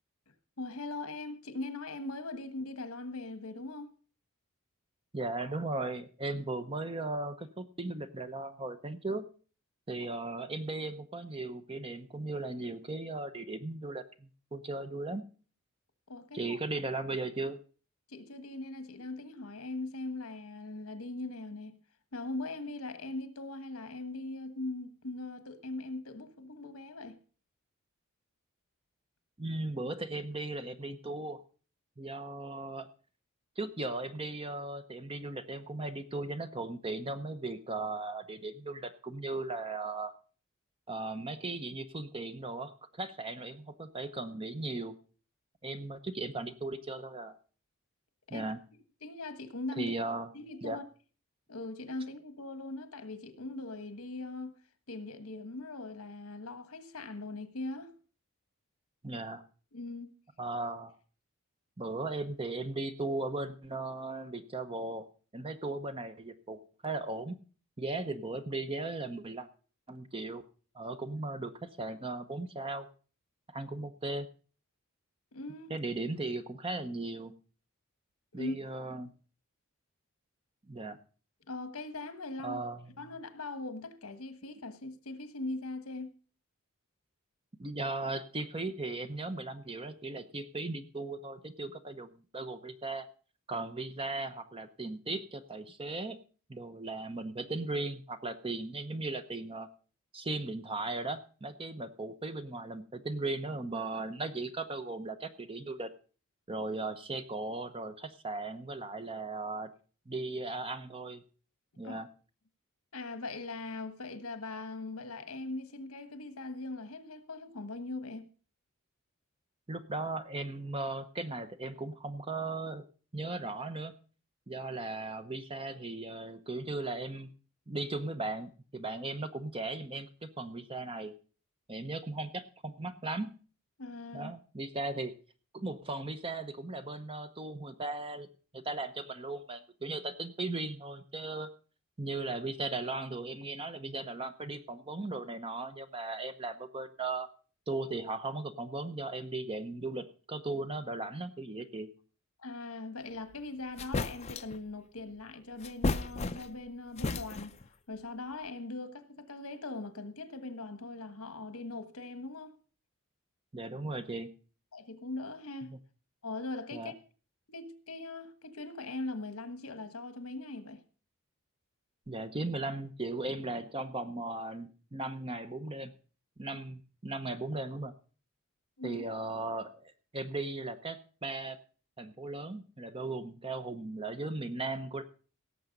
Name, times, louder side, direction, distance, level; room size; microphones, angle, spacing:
voice 1, 0.6-3.9 16.1-16.6 18.1-21.8 22.1-27.2 48.3-48.5 49.0-49.9 50.3-50.8 51.5-54.6 54.9-57.9 59.7-60.1 75.3-75.7 78.3-78.6 81.5-82.6 83.0-86.2 111.8-112.0 112.9-118.3 133.8-134.3 152.4-157.6 157.9-162.5 164.7-165.8 166.2-166.9 167.5-170.8 178.8-179.0, left 2 dB, 70° left, 1.4 m, -40 dB
voice 2, 5.1-9.2 9.9-15.2 16.3-17.6 29.4-31.4 32.0-32.9 33.6-40.1 40.9-44.9 45.6-47.4 48.3-48.6 49.8-50.3 50.6-50.8 59.0-59.4 60.4-60.9 61.8-65.1 65.3-67.4 67.8-69.5 69.9-70.4 70.7-72.9 73.5-74.3 75.7-77.3 78.3-79.1 80.7-81.0 82.4-82.9 87.6-93.1 93.5-96.2 96.5-99.7 100.1-105.9 106.5-109.7 110.1-111.2 111.8-112.1 119.7-122.8 123.1-123.9 124.5-127.3 127.7-131.1 131.7-133.3 134.1-135.1 135.5-138.3 138.5-141.5 142.0-147.3 147.7-151.9 163.5-164.3 165.6-165.8 166.7-166.9 172.1-175.9 176.4-177.9 178.8-181.6 182.0-185.0, right 2 dB, 25° right, 0.9 m, -37 dB
Dropping Bag, 153.3-153.4 153.8-154.6 155.6-156.7 157.0-157.7, left 3 dB, 30° left, 0.5 m, -34 dB
17.5 x 7.1 x 5.2 m
head